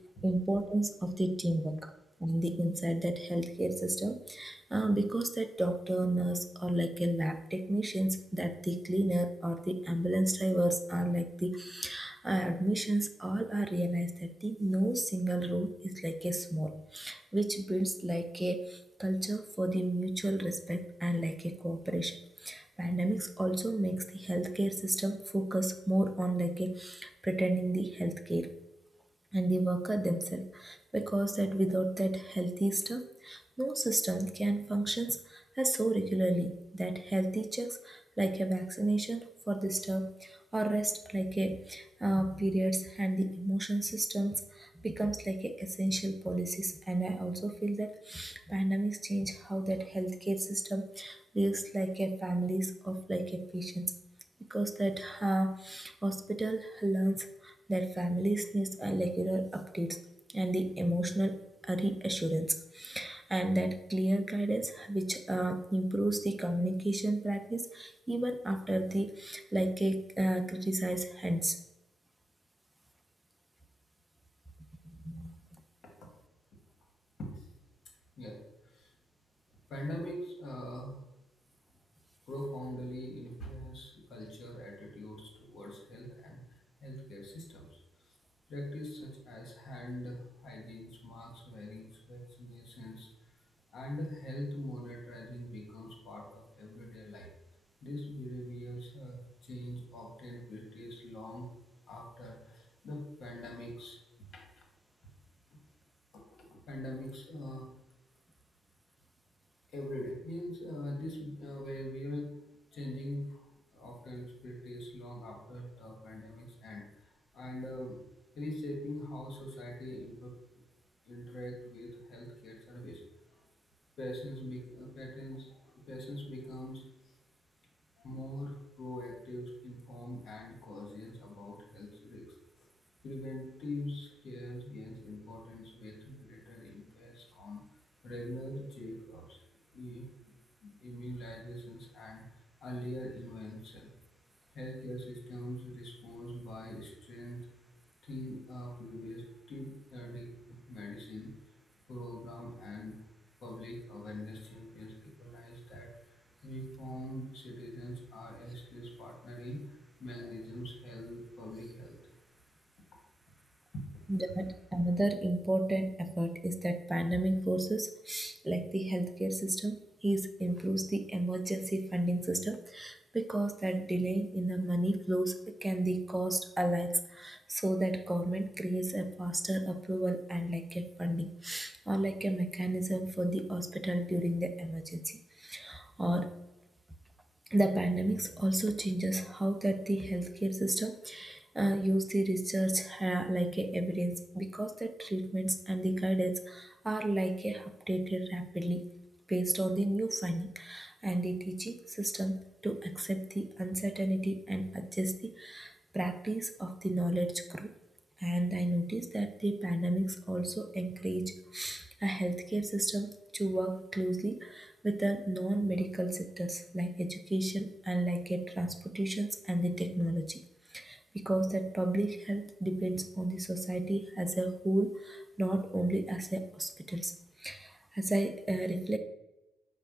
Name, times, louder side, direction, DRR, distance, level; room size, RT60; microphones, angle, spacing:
voice 1, 0.2-1.9 2.2-28.5 29.3-53.9 54.5-60.0 60.3-71.6 74.8-75.4 164.1-186.3 187.5-198.8 199.3-207.7 208.2-220.4 220.7-227.1 227.4-229.0, right 1 dB, 10° right, 8 dB, 0.4 m, -32 dB
voice 2, 78.2-78.9 79.7-81.0 82.3-87.8 88.5-93.1 93.7-97.3 97.8-101.5 101.9-104.0 104.3-104.6 106.1-106.2 106.5-107.7 109.7-118.0 118.3-120.4 121.0-123.1 124.0-127.1 128.0-132.3 133.0-137.6 138.0-139.4 139.7-140.3 140.6-144.0 144.5-147.5 148.0-151.3 151.9-153.0 153.4-156.2 156.4-162.0 163.7-164.1, left 1 dB, 65° left, 1 dB, 1.3 m, -43 dB
5.0 x 2.2 x 4.8 m, 0.97 s
cardioid pair, 90°, 0 cm